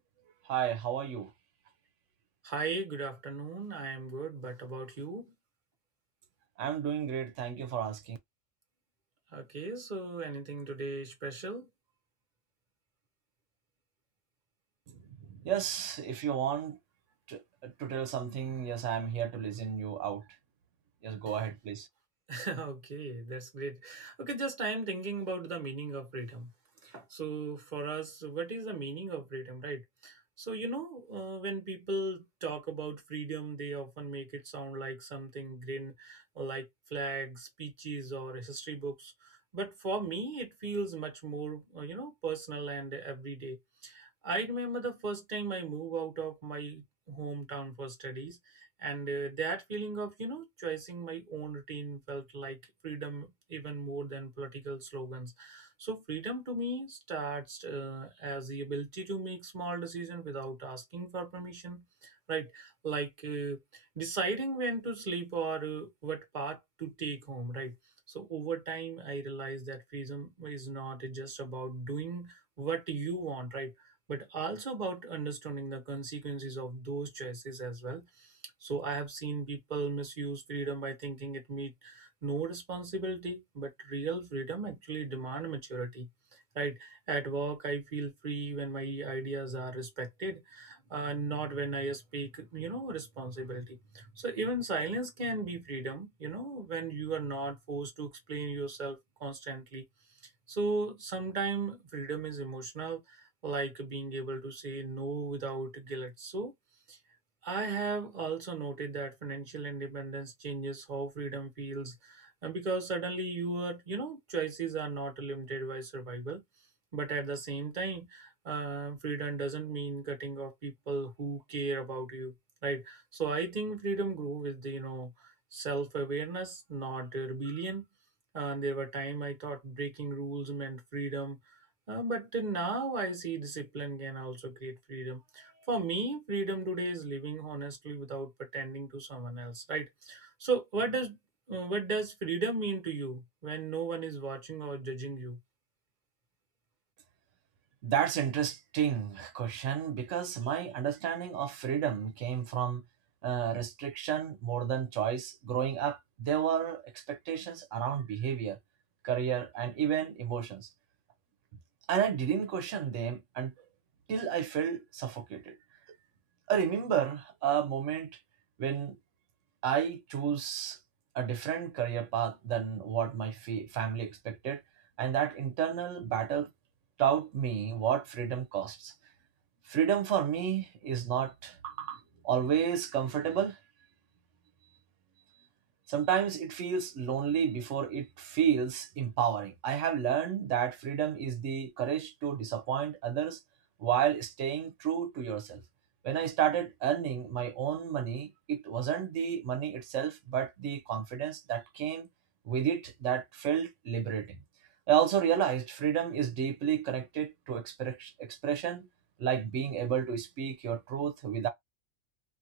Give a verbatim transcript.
Hi, how are you? Hi, good afternoon. I am good, but about you? I'm doing great. Thank you for asking. Okay, so anything today special? Yes, if you want to, to tell something, yes, I'm here to listen you out. Yes, go ahead, please. Okay, that's great. Okay, just I am thinking about the meaning of freedom. So, for us, what is the meaning of freedom, right? So, you know, uh, when people talk about freedom, they often make it sound like something green, like flags, speeches, or history books. But for me, it feels much more, uh, you know, personal and everyday. I remember the first time I moved out of my hometown for studies, and uh, that feeling of you know choosing my own routine felt like freedom even more than political slogans. So freedom to me starts uh, as the ability to make small decisions without asking for permission, right? Like uh, deciding when to sleep or uh, what path to take home, right? So over time, I realized that freedom is not just about doing what you want, right? But also about understanding the consequences of those choices as well. So I have seen people misuse freedom by thinking it means no responsibility, but real freedom actually demand maturity. Right. At work, I feel free when my ideas are respected, uh, not when I speak, you know, responsibility. So even silence can be freedom, you know, when you are not forced to explain yourself constantly. So sometimes freedom is emotional, like being able to say no without guilt. So I have also noted that financial independence changes how freedom feels, and because suddenly your you know choices are not limited by survival, but at the same time, uh, freedom doesn't mean cutting off people who care about you, right? So I think freedom grew with the you know self awareness, not rebellion. Uh, there were time I thought breaking rules meant freedom, uh, but now I see discipline can also create freedom. For me, freedom today is living honestly without pretending to someone else, right? So, what does uh, what does freedom mean to you when no one is watching or judging you? That's interesting question because my understanding of freedom came from uh, restriction more than choice. Growing up, there were expectations around behavior, career, and even emotions, and I didn't question them until I felt suffocated. I remember a moment when I chose a different career path than what my fa- family expected, and that internal battle taught me what freedom costs. Freedom for me is not always comfortable. Sometimes it feels lonely before it feels empowering. I have learned that freedom is the courage to disappoint others while staying true to yourself. When I started earning my own money, it wasn't the money itself, but the confidence that came with it that felt liberating. I also realized freedom is deeply connected to express- expression, like being able to speak your truth without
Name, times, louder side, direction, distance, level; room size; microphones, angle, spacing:
voice 1, 0.5-1.3 6.6-8.2 15.4-16.8 17.3-20.2 21.0-21.9 147.8-152.8 153.2-158.6 159.0-160.7 161.9-163.5 164.1-165.5 166.5-168.2 168.6-169.0 169.6-170.8 171.1-174.6 175.0-176.5 177.0-178.9 179.7-182.0 182.2-183.6 185.9-193.4 193.8-195.6 196.0-202.1 202.5-204.4 204.9-208.9 209.2-211.5, right 9 dB, 75° right, 1.1 m, -31 dB
voice 2, 2.4-5.3 9.3-11.7 21.3-21.4 22.3-26.5 26.8-39.1 39.5-52.6 52.8-67.7 68.1-73.7 74.1-78.3 78.6-99.8 100.5-106.5 106.9-107.0 107.4-116.4 116.9-122.3 122.6-127.8 128.3-131.4 131.9-141.2 141.5-145.4, right 3 dB, 40° right, 1.1 m, -36 dB
2.8 x 2.5 x 2.8 m
omnidirectional pair, 1.3 m